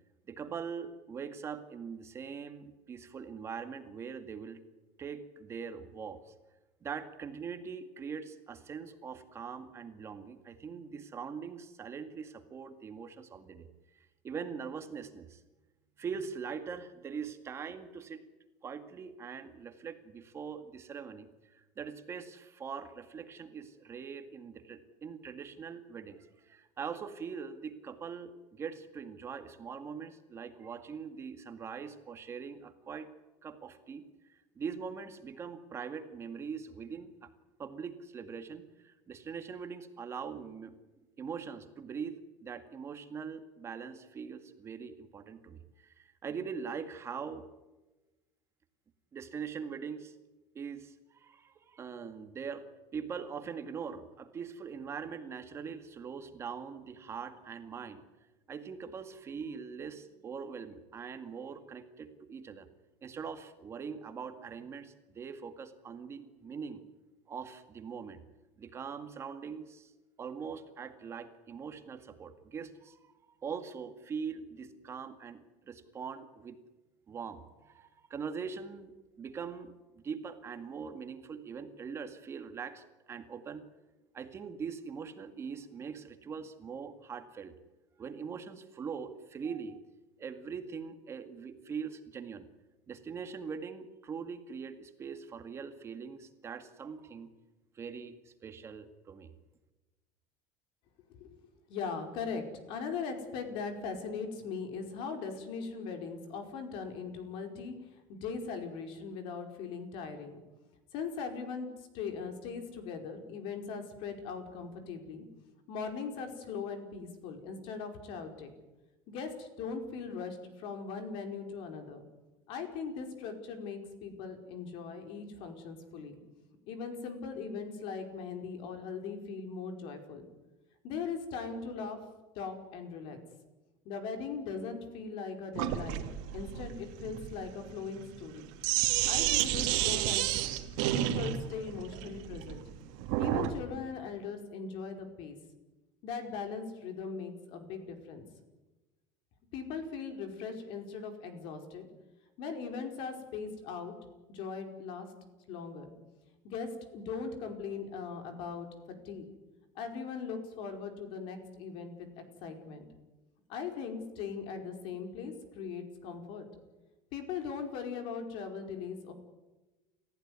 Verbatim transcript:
The couple wakes up in the same peaceful environment where they will take their walks. That continuity creates a sense of calm and belonging. I think the surroundings silently support the emotions of the day. Even nervousness feels lighter. There is time to sit quietly and reflect before the ceremony. That space for reflection is rare in, the, tra- in traditional weddings. I also feel the couple gets to enjoy small moments like watching the sunrise or sharing a quiet cup of tea. These moments become private memories within a public celebration. Destination weddings allow m- emotions to breathe. That emotional balance feels very important to me. I really like how destination weddings is um, there people often ignore. A peaceful environment naturally slows down the heart and mind. I think couples feel less overwhelmed and more connected to each other. Instead of worrying about arrangements, they focus on the meaning of the moment. The calm surroundings almost act like emotional support. Guests also feel this calm and respond with warmth. Conversation become deeper and more meaningful. Even elders feel relaxed and open. I think this emotional ease makes rituals more heartfelt. When emotions flow freely, everything eh, feels genuine. Destination wedding truly create space for real feelings. That's something very special to me. Yeah, correct. Another aspect that fascinates me is how destination weddings often turn into multi-day celebration without feeling tiring. Since everyone stay, uh, stays together, events are spread out comfortably. Mornings are slow and peaceful instead of chaotic. Guests don't feel rushed from one venue to another. I think this structure makes people enjoy each functions fully. Even simple events like Mehendi or Haldi feel more joyful. There is time to laugh, talk, and relax. The wedding doesn't feel like a deadline, instead, it feels like a flowing story. I think this flow helps people stay emotionally present. Even children and elders enjoy the pace. That balanced rhythm makes a big difference. People feel refreshed instead of exhausted. When events are spaced out, joy lasts longer. Guests don't complain uh, about fatigue. Everyone looks forward to the next event with excitement. I think staying at the same place creates comfort. People don't worry about travel delays or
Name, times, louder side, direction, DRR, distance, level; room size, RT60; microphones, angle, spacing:
voice 1, 0.3-4.6 5.0-6.3 6.8-13.7 14.2-15.4 16.0-18.2 18.6-33.1 33.4-34.1 34.6-37.3 37.6-40.7 41.2-42.1 42.4-47.5 49.1-50.1 50.6-52.7 52.9-58.0 58.5-62.7 63.0-66.9 67.3-68.2 68.6-69.9 70.2-76.6 77.1-79.7 80.0-83.7 84.1-87.5 88.0-89.8 90.2-92.5 92.9-97.3 97.8-99.3, right 6 dB, 25° right, 7 dB, 2.0 m, -42 dB
voice 2, 101.7-110.4 110.9-111.7 111.9-115.2 115.7-118.5 119.1-122.0 122.5-126.2 126.7-130.3 130.8-132.0 132.3-133.2 133.8-136.1 136.3-138.5 139.1-140.4 140.9-142.6 143.2-145.4 146.0-148.2 149.5-151.9 152.4-153.9 154.3-155.1 155.5-155.9 156.4-159.3 159.7-162.8 163.5-166.5 167.1-169.1, left 5 dB, 60° left, 6 dB, 5.0 m, -40 dB
Sink (filling or washing), 135.6-143.6, right 13 dB, 75° right, 2.5 m, -31 dB
29.0 x 15.0 x 9.6 m, 1.1 s
cardioid pair, 145°, 10 cm